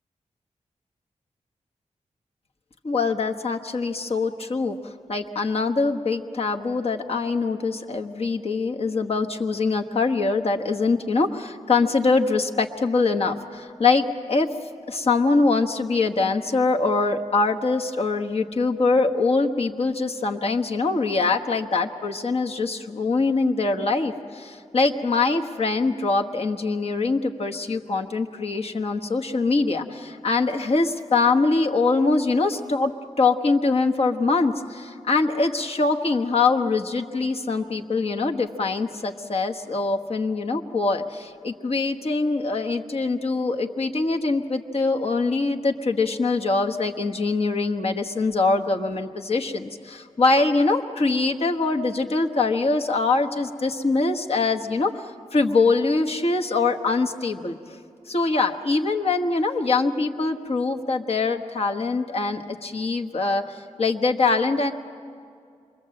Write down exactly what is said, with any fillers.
Well, that's actually so true. Like another big taboo that I notice every day is about choosing a career that isn't, you know, considered respectable enough. Like if someone wants to be a dancer or artist or YouTuber, old people just sometimes, you know, react like that person is just ruining their life. Like my friend dropped engineering to pursue content creation on social media, and his family almost, you know, stopped talking to him for months. And it's shocking how rigidly some people, you know, define success, often, you know, qua- equating uh, it into equating it in with the only the traditional jobs like engineering, medicines, or government positions, while, you know, creative or digital careers are just dismissed as, you know, frivolous or unstable. So yeah, even when, you know, young people prove that their talent and achieve uh, like their talent and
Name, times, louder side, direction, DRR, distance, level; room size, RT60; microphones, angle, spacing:
voice 1, 2.8-4.8 5.1-14.5 14.9-32.9 33.2-55.0 55.3-57.8 58.1-64.7, left 3 dB, 50° left, 3 dB, 1.3 m, -23 dB
28.0 x 23.0 x 7.7 m, 2.4 s
wide cardioid pair, 135°, 13 cm